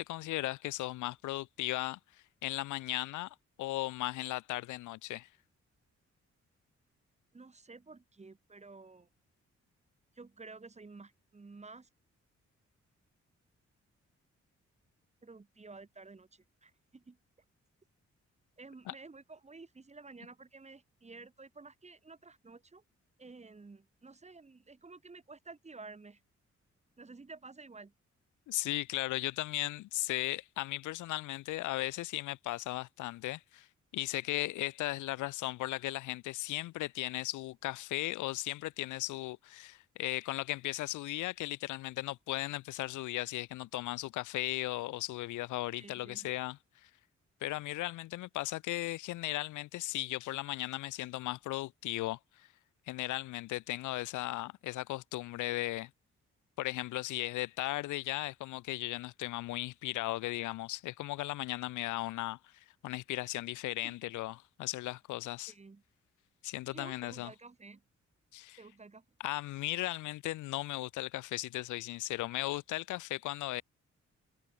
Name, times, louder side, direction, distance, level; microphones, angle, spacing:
voice 1, 0.0-2.0 2.4-5.3 18.9-19.0 28.5-33.7 33.9-46.9 47.4-52.2 52.9-55.9 56.6-65.5 66.4-67.3 68.3-68.6 69.2-73.6, left 17 dB, 85° left, 0.5 m, -36 dB
voice 2, 7.3-9.1 10.1-11.9 15.2-17.2 18.6-22.8 23.2-26.2 27.0-27.9 45.8-46.3 63.8-63.9 65.5-65.8 66.7-67.8 68.6-69.0, right 3 dB, 25° right, 0.9 m, -52 dB
supercardioid pair, 55°, 29 cm